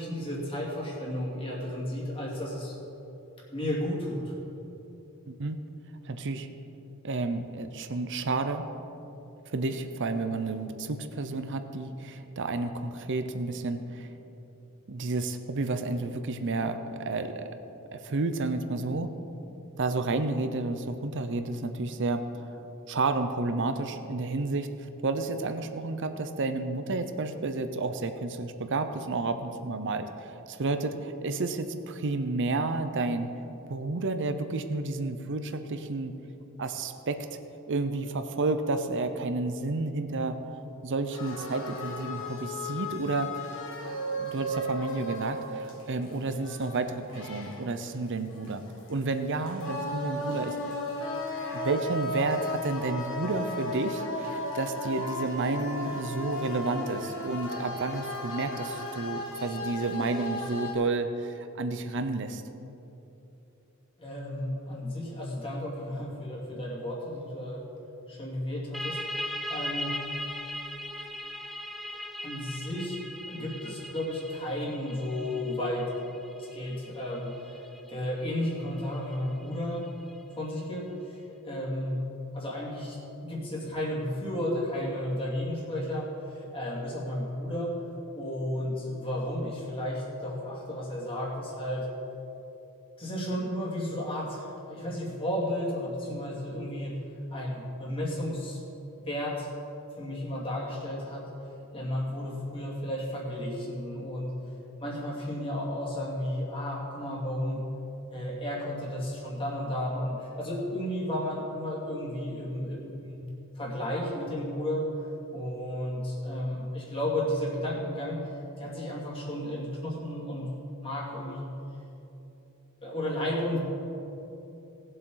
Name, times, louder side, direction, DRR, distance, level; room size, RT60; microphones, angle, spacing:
voice 1, 0.0-2.7 3.5-4.3 64.0-67.6 68.1-70.0 72.2-77.6 77.9-79.9 80.4-82.0 82.3-87.8 88.1-91.9 93.0-97.0 97.3-98.6 99.0-99.5 100.0-101.3 101.7-104.4 104.8-107.7 108.1-113.2 113.6-114.9 115.3-118.2 118.6-120.5 120.8-121.5 122.8-123.6, left 1 dB, 25° left, -4 dB, 2.6 m, -33 dB
voice 2, 5.3-5.6 6.0-6.5 7.0-8.6 9.5-14.1 14.9-17.4 17.9-19.1 19.8-22.5 22.9-33.3 33.7-36.1 36.6-37.2 37.7-40.4 40.8-43.5 44.2-48.6 48.9-50.6 51.5-62.4, right 3 dB, 55° right, 8 dB, 0.7 m, -31 dB
sound 1, 41.1-60.7, left 1 dB, 65° left, 1.8 m, -35 dB
sound 2, 68.7-80.1, equal, ahead, 0.5 m, -39 dB
18.5 x 7.7 x 3.9 m, 3.0 s
head